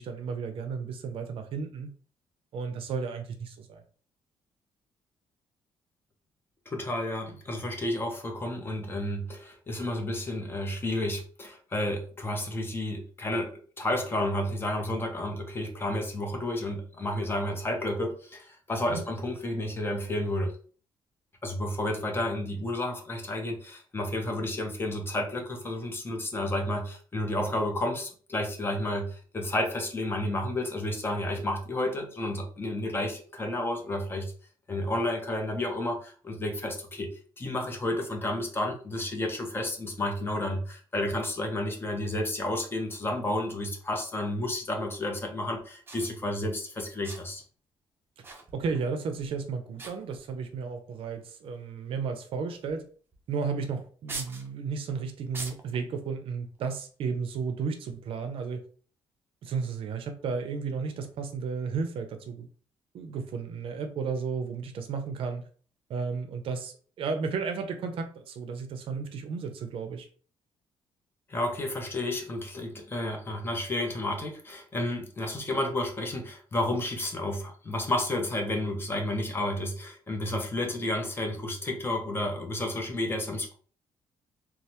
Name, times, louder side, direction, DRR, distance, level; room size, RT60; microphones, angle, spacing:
voice 1, 0.0-1.9 2.5-3.8 18.9-19.0 48.5-52.8 53.3-58.6 59.4-62.5 62.9-65.4 65.9-70.1, right 5 dB, 65° right, 6 dB, 0.6 m, -33 dB
voice 2, 6.7-13.5 13.8-20.5 21.4-34.3 34.7-37.1 37.4-47.4 71.3-83.5, left 1 dB, 20° left, 3 dB, 0.7 m, -31 dB
sound 1, 45.9-46.1 47.0-47.4 48.2-48.9 49.2-49.4 49.8-50.4 51.2-51.3 52.5-52.8 53.1-53.2 54.1-54.5 55.3-55.8 56.6-56.9, right 3 dB, 20° right, 0.6 m, -42 dB
3.2 x 2.1 x 2.8 m, 0.42 s
cardioid pair, 125°, 10 cm